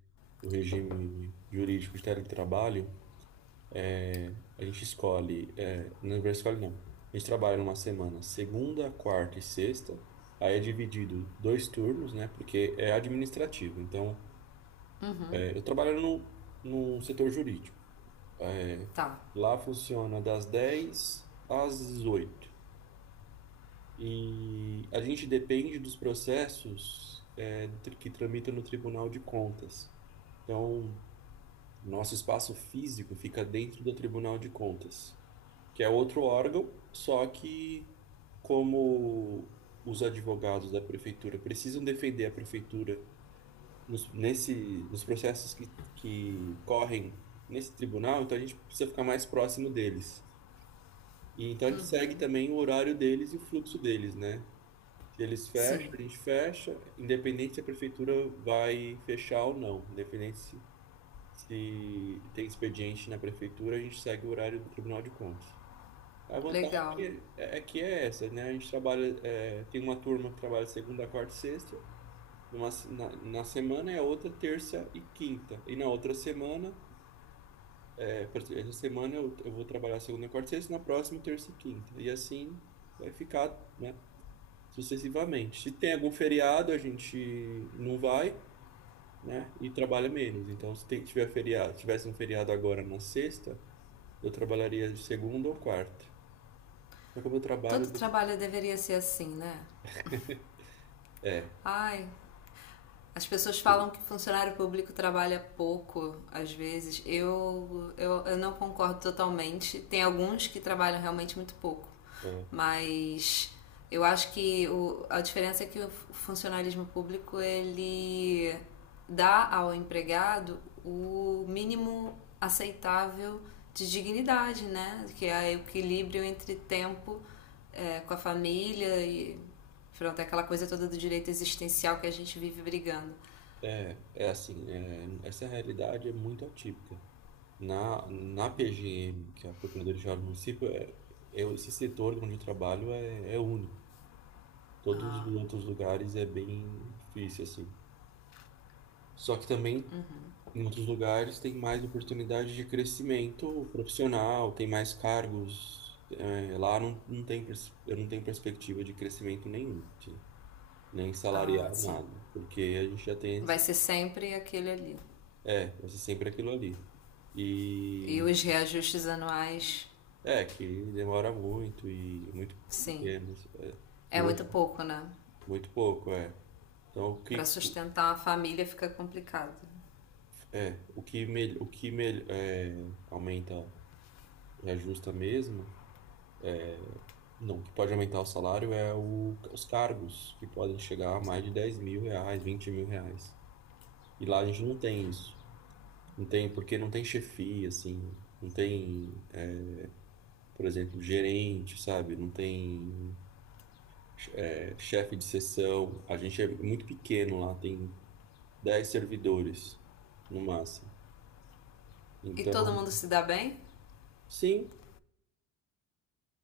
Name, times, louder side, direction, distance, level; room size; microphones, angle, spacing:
voice 1, 0.4-2.9 3.7-6.8 7.1-10.0 10.4-14.2 15.3-16.3 16.6-17.7 18.4-18.9 19.4-21.2 21.5-22.3 24.0-29.9 30.5-31.0 31.8-35.1 35.8-37.8 38.4-39.5 39.8-43.0 43.9-45.7 46.0-47.1 47.5-50.2 51.4-54.4 55.2-60.6 61.5-65.5 66.3-71.8 72.5-76.8 78.0-82.6 83.0-84.0 84.7-88.4 89.2-93.6 94.2-96.1 97.2-97.9 99.8-100.8 101.2-101.5 112.2-112.5 133.6-136.8 137.6-140.9 141.3-143.7 144.8-147.7 149.2-149.9 150.5-160.2 160.9-163.5 165.4-166.8 167.3-168.3 170.2-172.5 173.0-173.8 174.1-174.4 175.5-176.3 176.9-177.7 180.5-183.7 184.6-185.7 186.4-187.0 187.4-193.3 194.2-195.3 196.2-199.9 200.6-203.2 204.2-207.9 208.6-209.8 210.3-210.8 212.2-212.8 214.3-214.7, right 9 dB, 35° right, 0.4 m, -34 dB
voice 2, 15.0-15.4 19.0-19.2 51.7-51.9 55.6-55.9 66.5-67.0 97.7-99.6 101.6-102.1 103.2-111.8 112.5-113.5 113.9-115.9 116.3-118.6 119.1-120.6 120.8-122.1 122.4-123.4 123.8-127.2 127.8-129.5 130.0-133.1 144.9-145.3 149.9-150.2 161.3-162.0 163.4-165.0 168.1-169.8 172.7-173.1 174.1-175.1 177.3-179.1 179.3-179.5 212.4-213.5, left 11 dB, 55° left, 0.5 m, -32 dB
7.2 x 3.8 x 4.6 m
supercardioid pair, 75°, 34 cm